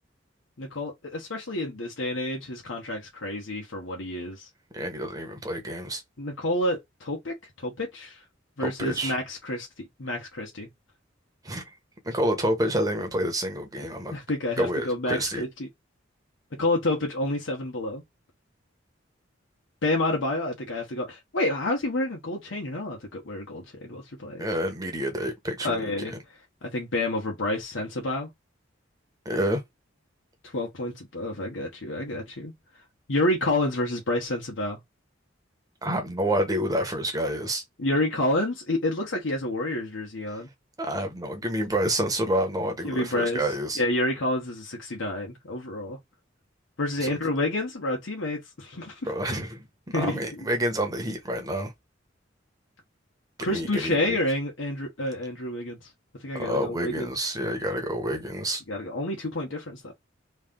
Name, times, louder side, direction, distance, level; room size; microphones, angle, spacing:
voice 1, 0.6-4.5 6.2-8.2 8.6-9.7 10.0-10.7 14.1-15.7 16.6-18.0 19.8-24.5 25.6-26.1 26.6-28.3 30.4-32.5 33.1-34.8 37.8-40.5 42.8-43.4 43.8-46.0 46.8-49.0 49.9-50.4 53.4-55.9 56.2-57.1 58.7-59.9, left 1 dB, 85° left, 1.1 m, -29 dB
voice 2, 4.7-6.0 8.6-9.1 11.4-11.6 12.0-14.2 14.6-15.4 24.4-25.8 26.1-26.2 29.2-29.6 35.8-37.6 40.8-43.8 47.0-47.1 49.0-49.6 49.9-51.7 53.4-54.2 56.3-58.6, right 1 dB, 20° right, 0.9 m, -28 dB
3.2 x 2.7 x 3.6 m
head